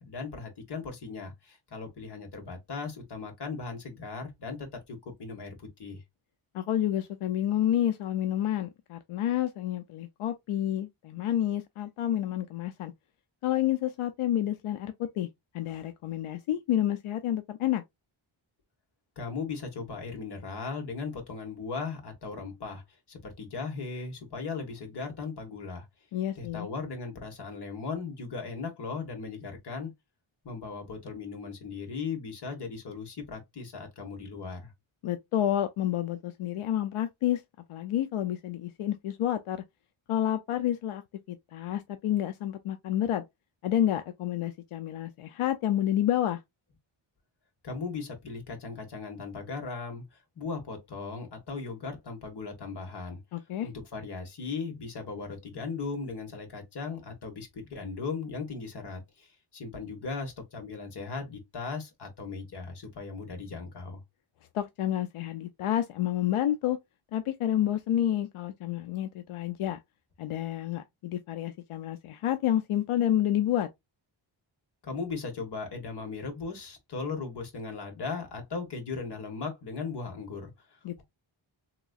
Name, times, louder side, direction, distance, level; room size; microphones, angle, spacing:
voice 1, 0.0-6.0 19.2-22.8 23.1-25.9 26.3-29.9 30.4-34.7 47.6-53.2 53.6-64.0 74.8-81.0, left 4 dB, 50° left, 1.4 m, -38 dB
voice 2, 6.5-12.9 13.4-15.3 15.5-17.8 26.1-26.7 35.0-37.4 37.7-39.6 40.1-41.0 41.3-43.2 43.6-46.4 53.3-53.7 64.5-66.8 67.1-69.8 70.2-73.7 80.8-80.9, left 11 dB, 85° left, 0.6 m, -29 dB
3.6 x 3.0 x 2.2 m
wide cardioid pair, 170°, 49 cm